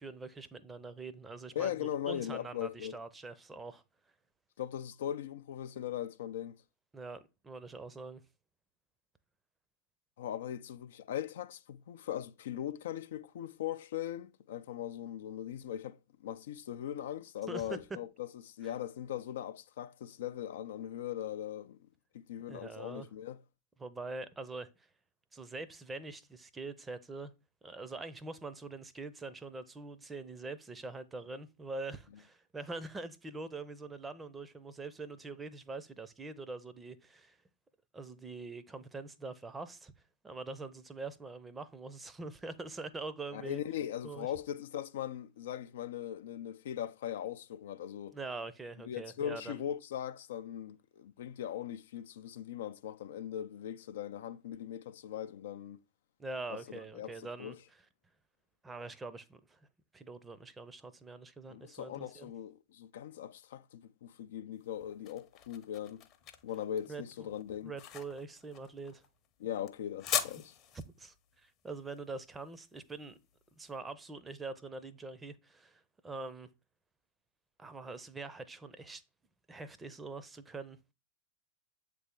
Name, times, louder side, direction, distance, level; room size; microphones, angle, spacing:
voice 1, 0.0-3.8 6.9-8.2 17.5-17.8 22.5-23.1 23.8-24.9 25.3-27.3 27.6-37.4 37.9-39.9 40.2-43.6 44.0-44.3 48.1-49.6 56.2-57.6 58.6-59.6 59.9-62.3 66.9-67.1 67.6-69.0 70.7-73.2 73.6-76.5 77.6-79.0 79.5-80.8, right 3 dB, 15° right, 0.6 m, -44 dB
voice 2, 1.6-3.0 4.6-6.6 10.2-16.0 16.2-21.8 22.1-23.4 43.3-48.2 48.8-55.8 56.7-57.6 61.5-66.0 66.4-67.7 69.4-70.5, left 10 dB, 60° left, 0.3 m, -40 dB
sound 1, 64.5-73.6, left 9 dB, 35° left, 0.7 m, -41 dB
7.8 x 3.3 x 3.7 m
figure-of-eight pair, 90°, 0 cm